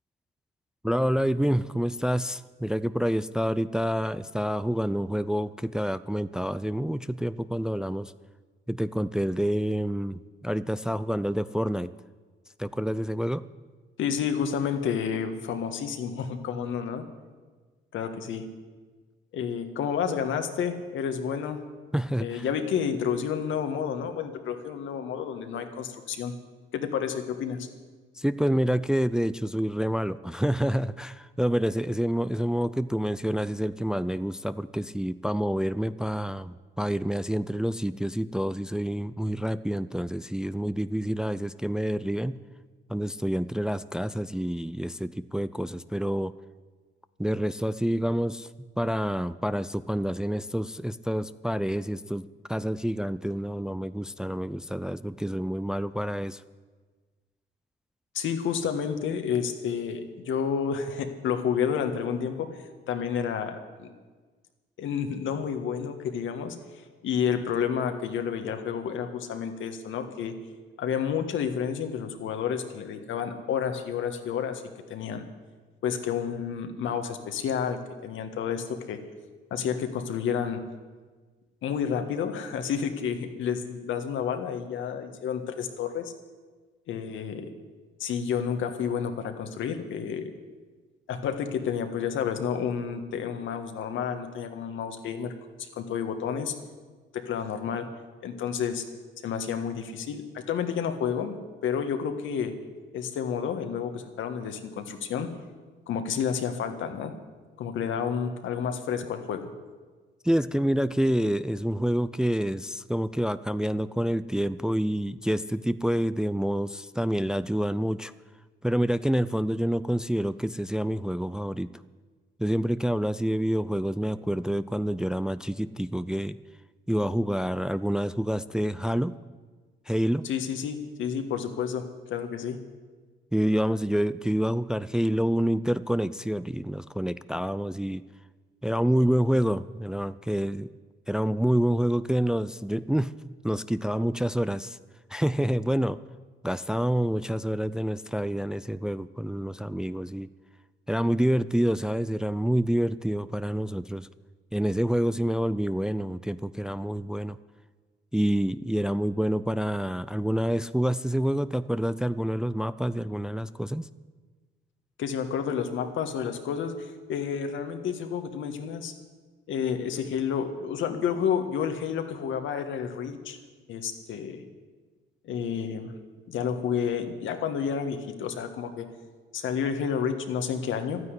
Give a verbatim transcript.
Hola, hola Irving, ¿cómo estás? Mira que por ahí estaba ahorita, estaba jugando un juego que te había comentado hace mucho tiempo cuando hablamos, que te conté el de, mm, ahorita estaba jugando el de Fortnite. ¿Sí? ¿Te acuerdas de ese juego? Sí, sí, justamente famosísimo, ¿cómo no, no? Claro que sí. Eh, ¿cómo vas? ¿Ganaste? ¿Eres bueno? Eh, ya vi que introducieron un nuevo modo, ¿no? Bueno, introdujeron un nuevo modo donde no hay construcción. ¿Qué te parece? ¿Qué opinas? Sí, pues mira que de hecho soy re malo. No, pero ese, ese, mo- ese modo que tú mencionas es el que más me gusta porque sí, para moverme, para irme así entre los sitios y todo, sí soy muy rápido, entonces sí es muy difícil a veces que me derriben cuando estoy entre las casas y este tipo de cosas, pero de resto así digamos para, para esto cuando hacen estos, estas paredes y estas casas gigantes, no, no me gusta, no me gusta, ¿sabes? Porque soy muy malo para eso. Sí, justamente, este, yo lo jugué durante algún tiempo. También era mm, no muy bueno, que digamos. Y el problema que yo le veía al juego era justamente esto, ¿no? Que había mucha diferencia entre los jugadores que le dedicaban horas y horas y horas y que tenían, pues, que un mouse especial, que tenían todo esto que hacía que construyeran muy rápido, así de que les das una bala y ya hicieron tres torres. Eh, sí, yo nunca fui bueno para construir. Eh, aparte que tenía, pues ya sabes, ¿no? Un, te- un mouse normal, no tenía como un mouse gamer, así con todo y botones, teclado normal. Entonces se me hacía muy difícil. Actualmente ya no juego, pero yo creo que este modo, el nuevo que sacaron, el de sin construcción, como que sí le hacía falta, ¿no? Como que le da un, algo más fresco al juego. Sí, es que mira que es un juego que es como que va cambiando con el tiempo y, y este tipo de, de modos también le ayudan mucho. Pero mira que en el fondo yo no considero que ese sea mi juego favorito. Yo siempre que hablo así de videojuegos me acuerdo de cuando yo era más chiquitico que iba a jugar. ¿Alguna vez jugaste Halo? Halo. Sí, sí, sí, sí, sí, por supuesto, claro que sí. Y digamos, yo, yo iba a jugar Halo uno Interconexión y nos conectábamos y era un muy buen juego, era, que, era un muy buen juego que nos, yo- nos quitaba muchas horas. Bueno, gastábamos muchas horas de nuestra vida en ese juego con unos amigos y era muy divertido, ¿sabes? Era muy divertido para nosotros. En ese juego sí me volví bueno, un tiempo que era muy bueno y, y era muy bueno para... ¿Alguna vez jugaste ese juego? ¿Te acuerdas de alguno de los mapas, de alguna de las cosas? Que si me acuerdo de los mapas o de las cosas, eh, realmente ese juego que tú mencionas, eh, ese Halo, o sea, yo el juego, yo el Halo que jugaba era el Reach, este, eh, ya lo jugué, ya cuando ya era viejito, o sea, como que salió el Halo Reach, no sé en qué año,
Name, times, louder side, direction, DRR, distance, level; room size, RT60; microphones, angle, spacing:
voice 1, 0.8-8.1 8.7-11.9 12.6-13.4 21.9-22.4 28.2-42.4 42.9-46.3 47.2-48.5 48.8-56.4 110.2-118.1 118.6-121.7 122.4-126.4 126.9-129.1 129.9-130.3 133.3-138.0 138.6-140.7 141.1-143.2 143.4-144.8 145.1-146.0 146.4-150.3 150.9-154.1 154.5-157.4 158.1-163.9, equal, 5° right, 14 dB, 0.4 m, -27 dB
voice 2, 14.0-17.0 17.9-18.4 19.3-21.6 22.2-26.3 26.7-27.7 58.1-62.5 62.9-63.9 64.8-66.6 67.0-70.3 70.8-74.6 74.9-75.2 75.8-79.0 79.5-80.6 81.6-86.1 86.9-87.5 88.0-90.3 91.1-95.3 95.6-96.5 97.1-97.9 98.2-98.8 99.2-101.3 101.6-102.5 102.9-105.3 105.9-107.1 107.6-109.5 130.2-131.8 132.1-132.6 165.0-168.9 169.5-173.4 173.7-174.4 175.2-175.9 176.3-178.9 179.3-181.0, left 7 dB, 75° left, 7 dB, 1.6 m, -30 dB
12.5 x 9.7 x 9.7 m, 1.4 s
cardioid pair, 90°, 20 cm